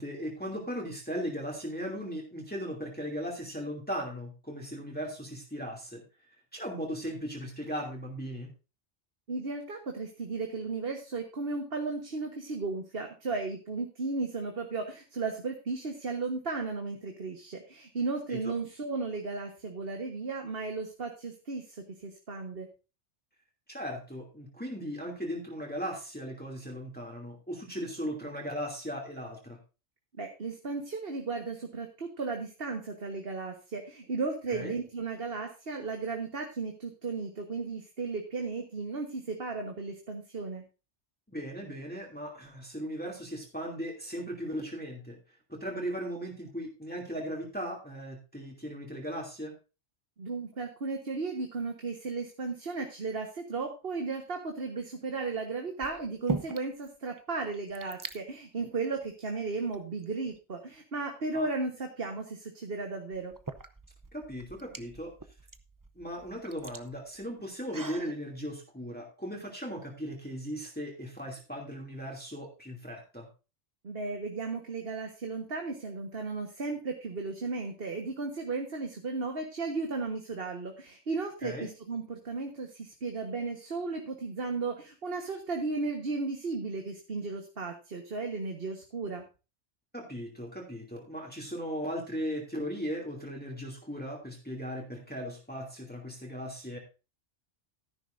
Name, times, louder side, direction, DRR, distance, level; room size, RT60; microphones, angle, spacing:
voice 1, 0.0-6.0 6.5-8.5 18.3-18.5 23.7-29.6 34.5-34.7 41.3-45.2 45.5-49.5 61.3-61.5 64.1-65.1 66.0-73.3 81.4-81.7 89.9-96.8, equal, 10° left, 0 dB, 2.7 m, -37 dB
voice 2, 9.3-22.7 30.2-40.6 50.2-63.3 73.8-89.2, right 3 dB, 55° right, 3 dB, 1.6 m, -35 dB
sound 1, 54.6-55.0 55.8-56.9 57.2-57.3 57.5-58.2 59.0-59.1 59.7-60.6 62.3-62.4 63.1-68.1, right 3 dB, 20° right, 0.6 m, -41 dB
13.0 x 11.0 x 2.6 m, 0.32 s
omnidirectional pair, 1.2 m